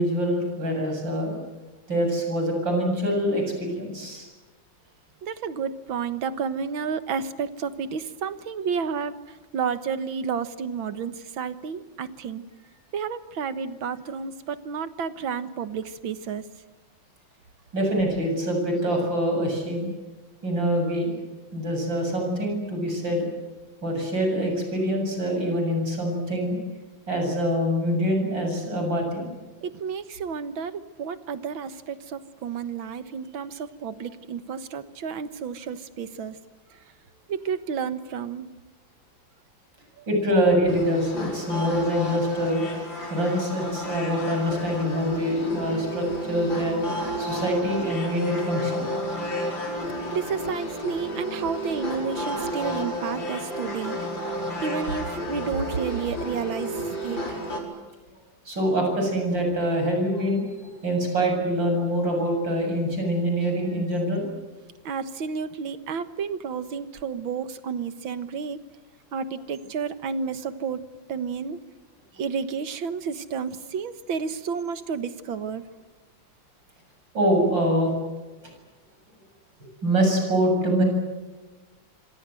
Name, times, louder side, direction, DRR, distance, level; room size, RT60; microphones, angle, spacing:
voice 1, 0.0-1.3 1.9-4.3 17.7-19.9 20.4-21.1 21.5-23.3 23.8-26.6 27.1-29.3 40.1-42.6 43.1-46.8 47.2-48.9 58.4-64.2 77.1-77.9 79.8-80.8, equal, 70° right, 2 dB, 8.3 m, -25 dB
voice 2, 5.2-9.1 9.5-12.4 12.9-16.4 29.6-36.4 37.3-38.5 40.0-40.1 50.1-54.0 54.6-57.4 64.9-68.6 69.1-71.6 72.2-75.6, right 6 dB, 85° right, 12 dB, 2.1 m, -31 dB
sound 1, 40.7-57.6, equal, 75° left, 5.5 m, -31 dB
26.5 x 25.5 x 7.8 m, 1.3 s
omnidirectional pair, 2.1 m